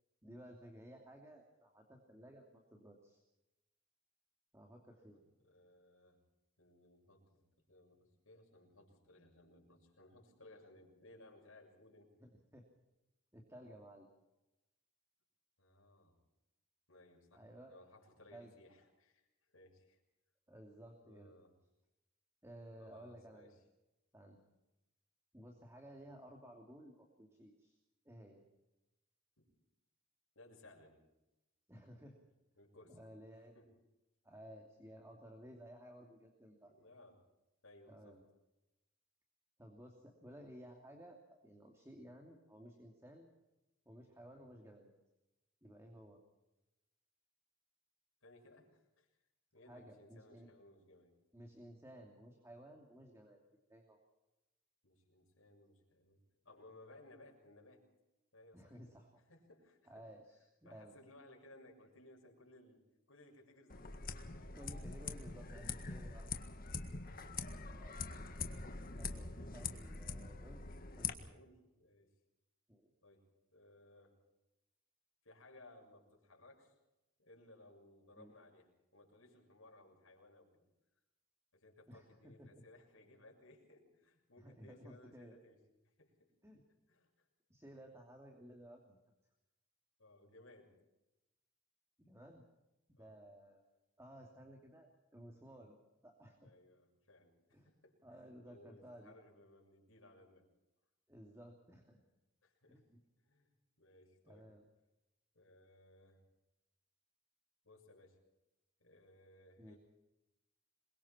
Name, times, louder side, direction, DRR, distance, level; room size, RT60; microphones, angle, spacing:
voice 1, 0.2-3.2 4.5-5.2 12.2-12.6 13.3-14.1 17.3-17.7 18.3-18.5 20.5-21.4 22.4-23.5 24.1-24.4 25.3-27.8 28.0-28.4 31.7-32.1 32.9-33.5 34.2-36.7 37.9-38.2 39.6-43.3 43.9-44.9 45.6-46.2 49.7-50.5 51.3-53.4 53.7-54.0 58.5-59.2 59.9-60.9 64.5-66.4 67.0-67.1 67.8-68.0 68.9-70.6 71.0-71.4 72.7-72.9 78.2-78.3 81.9-82.6 84.4-85.3 86.4-86.6 87.5-89.0 92.0-92.4 93.0-93.6 94.0-94.9 95.1-95.8 96.0-96.5 97.5-97.7 98.0-99.2 101.1-102.0 102.7-103.0 104.2-104.6 109.6-109.7, equal, 15° right, 1 dB, 2.7 m, -56 dB
voice 2, 5.1-6.2 6.6-12.1 15.6-16.1 16.9-19.3 19.5-20.0 21.0-21.5 22.8-23.6 29.4-29.5 30.3-31.0 32.6-33.0 33.5-33.7 36.6-37.2 37.6-38.2 48.2-49.1 49.5-51.2 54.8-57.8 58.3-59.0 59.3-60.1 60.6-64.9 67.0-67.3 69.2-69.6 70.8-72.1 73.0-74.2 75.2-76.7 77.2-80.7 81.5-85.6 86.0-86.3 86.9-87.3 90.0-90.7 93.0-93.2 96.4-100.5 102.4-102.8 103.2-103.5 103.8-104.5 105.3-106.2 107.6-108.2 108.8-109.8, left 2 dB, 70° left, 1 dB, 6.7 m, -62 dB
sound 1, 63.7-71.1, left 4 dB, 40° left, 1.7 m, -44 dB
27.0 x 23.0 x 4.4 m, 0.96 s
head